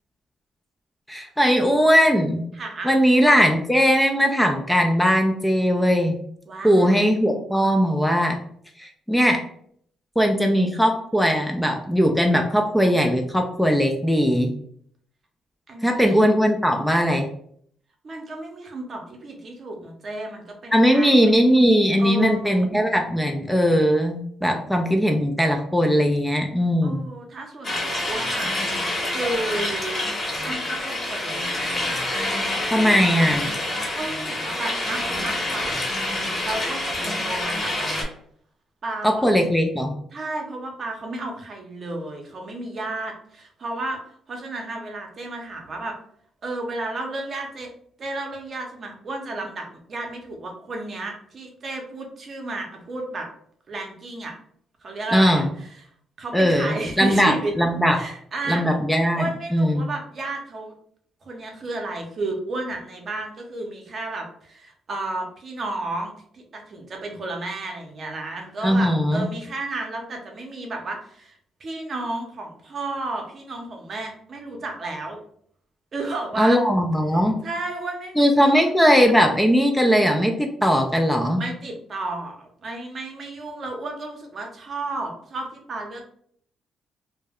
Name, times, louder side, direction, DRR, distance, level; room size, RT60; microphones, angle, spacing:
voice 1, 1.1-2.4 2.8-6.1 6.6-8.4 8.8-9.4 10.2-14.5 15.8-17.3 20.7-27.0 32.7-33.5 39.0-39.9 55.1-55.5 56.3-58.0 58.5-59.2 59.5-59.9 68.6-69.2 76.4-77.4 78.2-81.4, equal, 5° left, 3 dB, 0.3 m, -19 dB
voice 2, 2.5-3.0 6.5-7.0 15.7-16.2 18.0-21.3 22.0-22.6 26.8-28.5 29.1-30.0 30.4-32.0 33.9-36.0 36.4-37.9 38.8-39.4 40.1-44.0 44.3-46.0 46.4-47.7 48.0-53.3 53.7-54.3 54.8-55.8 56.2-57.5 57.9-58.8 59.1-60.7 61.2-75.2 75.9-76.6 77.4-78.6 81.4-86.0, right 2 dB, 45° right, 2 dB, 0.7 m, -32 dB
sound 1, 27.6-38.0, left 1 dB, 35° left, 1.0 m, -27 dB
2.2 x 2.1 x 3.4 m, 0.64 s
cardioid pair, 90°, 0 cm